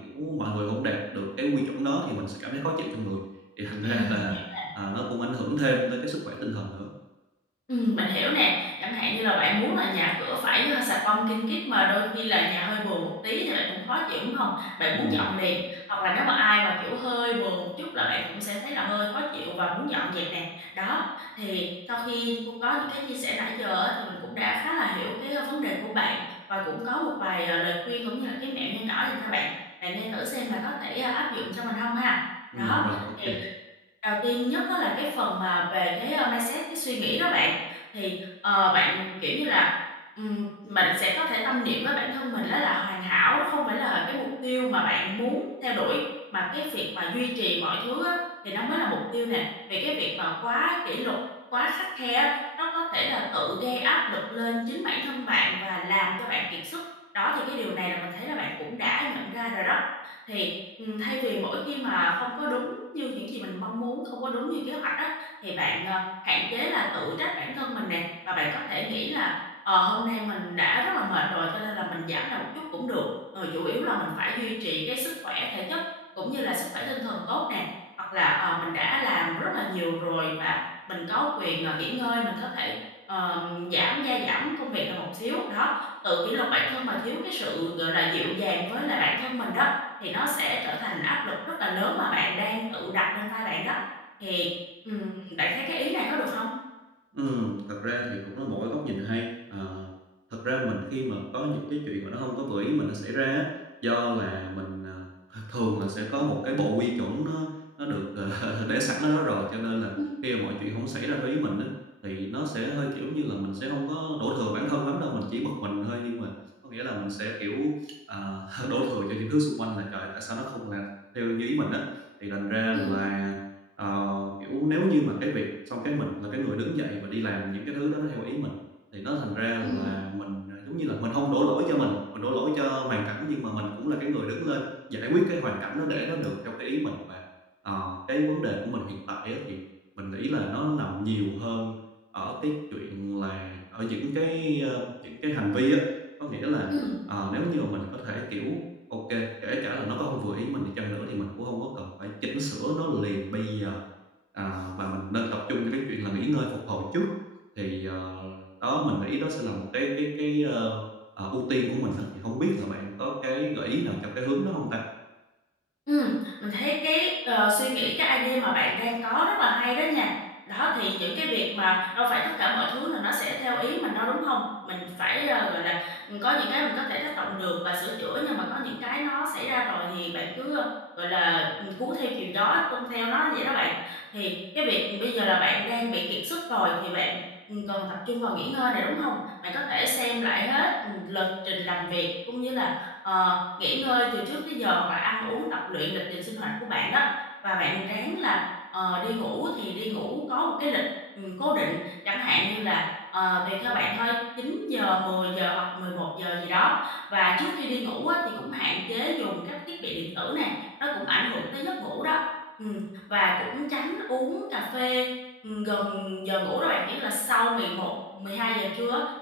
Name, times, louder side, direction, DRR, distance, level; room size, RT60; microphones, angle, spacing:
voice 1, 0.0-3.2 3.6-4.4 4.7-6.9 14.9-15.2 32.5-33.0 33.2-33.4 97.1-99.9 100.3-103.5 103.8-107.5 107.8-109.9 110.2-111.7 112.0-116.3 116.6-117.7 118.1-120.8 121.1-121.8 122.2-123.4 123.8-128.5 128.9-134.6 134.9-137.2 137.6-139.6 140.0-141.8 142.1-145.8 146.2-146.7 147.1-148.6 148.9-153.8 154.3-157.1 157.6-160.8 161.2-164.8, right 1 dB, 85° right, 1 dB, 0.6 m, -29 dB
voice 2, 3.8-4.7 7.7-26.2 26.5-29.5 29.8-32.2 32.6-32.8 33.2-33.5 34.0-39.7 40.2-46.0 46.3-48.2 48.4-49.4 49.7-51.2 51.5-56.8 57.1-60.5 60.8-65.1 65.4-69.3 69.6-73.1 73.3-75.8 76.2-77.6 78.0-80.6 80.9-82.7 83.1-89.7 90.0-93.8 94.2-94.5 94.8-96.5 110.0-110.1 122.7-122.9 129.6-129.9 146.7-146.9 165.9-170.1 170.5-180.7 181.0-187.2 187.5-189.2 189.4-197.1 197.4-198.4 198.7-200.8 201.1-202.8 203.1-209.5 209.8-210.5 210.8-212.2 212.6-212.8 213.1-215.1 215.4-219.0, left 1 dB, 50° left, -6 dB, 1.2 m, -27 dB
3.8 x 3.4 x 2.7 m, 1.0 s
head